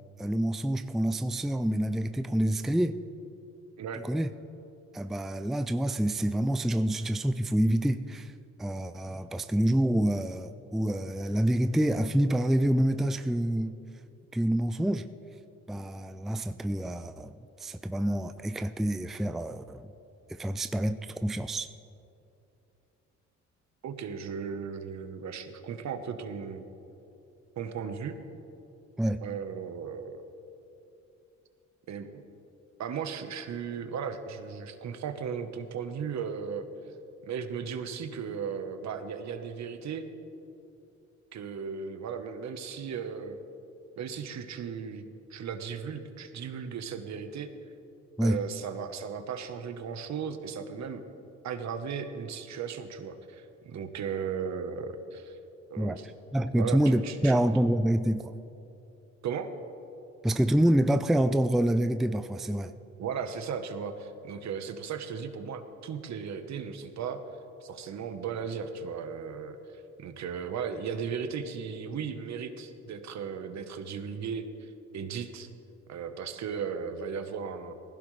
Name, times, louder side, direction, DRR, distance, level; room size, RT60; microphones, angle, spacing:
voice 1, 0.2-3.0 4.0-4.3 4.9-8.3 8.6-13.7 14.3-15.1 15.7-17.3 17.6-19.9 20.3-21.7 29.0-29.2 48.2-48.4 55.8-56.0 56.3-58.3 60.2-62.7, right 1 dB, ahead, 10 dB, 0.4 m, -27 dB
voice 2, 23.8-26.7 27.6-28.2 29.2-30.2 31.9-32.1 32.8-36.7 37.3-40.1 41.3-43.4 44.0-45.0 45.3-47.5 48.2-51.0 51.4-55.4 55.7-56.1 56.6-57.4 59.2-59.5 63.0-67.2 67.6-69.6 70.0-75.5 75.9-77.7, right 6 dB, 65° right, 8 dB, 1.2 m, -36 dB
19.5 x 16.0 x 3.3 m, 2.9 s
cardioid pair, 90°, 30 cm